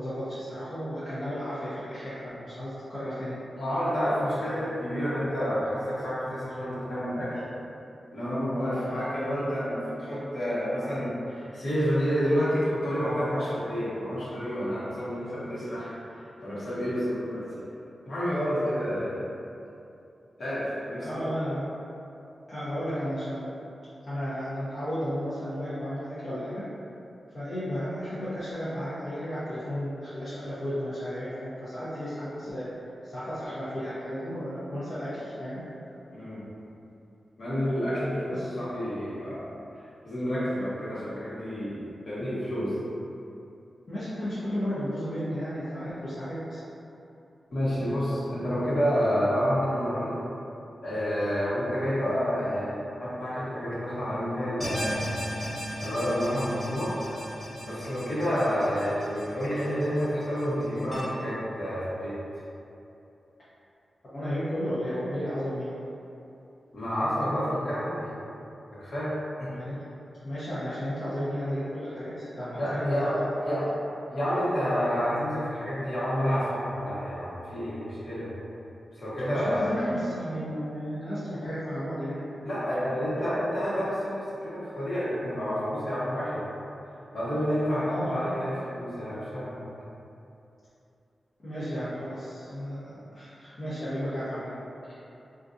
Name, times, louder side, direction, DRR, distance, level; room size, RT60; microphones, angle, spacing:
voice 1, 0.0-3.4 8.6-9.1 21.0-21.7 22.5-23.5 24.0-26.6 27.3-32.7 33.0-35.6 38.3-38.6 43.9-46.6 64.1-65.7 69.5-69.9 70.2-73.6 79.3-82.2 87.9-88.2 91.4-94.5, equal, 45° left, -14 dB, 0.8 m, -33 dB
voice 2, 3.5-7.4 8.1-17.6 18.1-19.3 20.4-21.3 36.1-36.5 37.4-39.5 40.0-42.8 47.5-50.2 50.8-55.0 55.8-56.9 57.6-62.2 66.7-68.1 68.7-69.1 69.4-69.5 72.5-73.2 73.4-73.6 74.1-78.3 78.9-79.6 82.4-86.4 87.1-89.6, equal, 65° left, -11 dB, 1.2 m, -29 dB
sound 1, 54.6-61.0, equal, ahead, 0.8 m, -36 dB
3.7 x 2.5 x 2.6 m, 2.8 s
wide cardioid pair, 100°, 0 cm